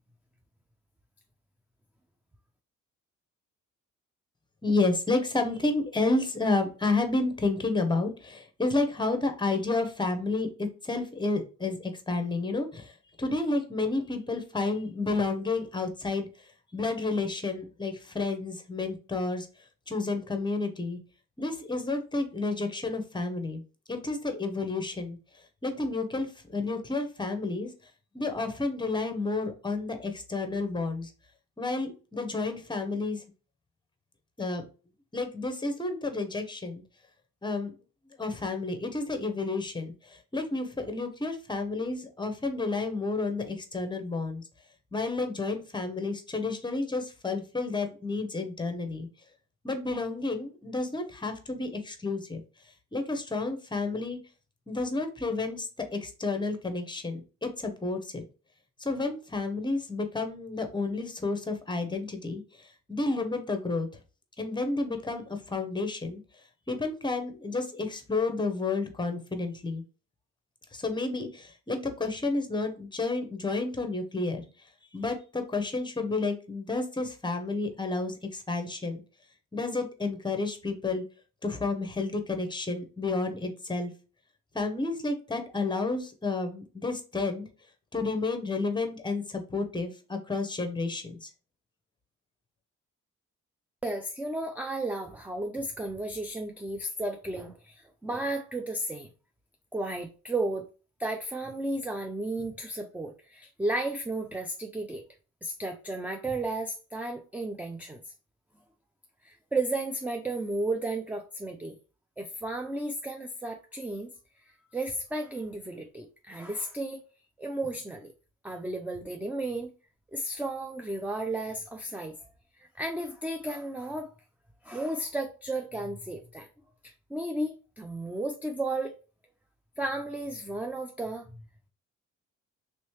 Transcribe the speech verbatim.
Yes, like something else um, I have been thinking about is like how the idea of family itself is, is expanding. You know, today, like many people find belonging outside blood relation, like friends, mentors, chosen community. This is not the rejection of family, it is the evolution. Like the nuclear, uh, nuclear families, they often rely more on the external bonds, while the joint families uh, like this is not the rejection um, of family, it is the evolution. Like nu- nuclear families often rely more on the external bonds, while like joint families traditionally just fulfill their needs internally. But belonging does not have to be exclusive. Like a strong family does not prevent the external connection, it supports it. So when families become the only source of identity, they limit the growth. And when they become a foundation, people can just explore the world confidently. So maybe like the question is not joint, joint or nuclear, but the question should be like, does this family allows expansion? Does it encourage people to form healthy connection beyond itself? Families like that allows um, this tend to remain relevant and supportive across generations. Yes, you know, I love how this conversation keeps circling back to the same quiet truth that families are meant to support life, not restricted it. Structure matter less than intentions. Presence matter more than proximity. If families can accept change, respect individuality, and stay emotionally available, they remain strong regardless of size. And if they cannot, no structure can save them. Maybe the most evolved family is one of the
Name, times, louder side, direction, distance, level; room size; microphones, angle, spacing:
voice 1, 4.6-12.9 13.2-16.3 16.7-19.5 19.9-21.0 21.4-23.6 23.9-25.2 25.6-27.7 28.1-31.1 31.6-33.2 34.4-34.6 35.1-36.8 37.4-37.7 38.2-44.4 44.9-49.1 49.6-52.4 52.9-54.2 54.7-58.2 58.8-63.9 64.4-66.2 66.7-69.8 70.7-74.4 74.9-79.0 79.5-81.0 81.4-83.9 84.5-87.5 87.9-91.3, left 3 dB, 15° left, 0.8 m, -31 dB
voice 2, 93.8-99.1 99.7-100.7 101.0-105.0 105.4-108.0 109.2-111.8 112.2-114.1 114.7-117.0 117.4-118.1 118.4-119.7 120.1-122.2 122.6-124.1 124.6-126.5 126.8-128.9 129.8-131.4, right 2 dB, 5° right, 0.4 m, -33 dB
3.1 x 3.0 x 3.1 m
cardioid pair, 90°, 30 cm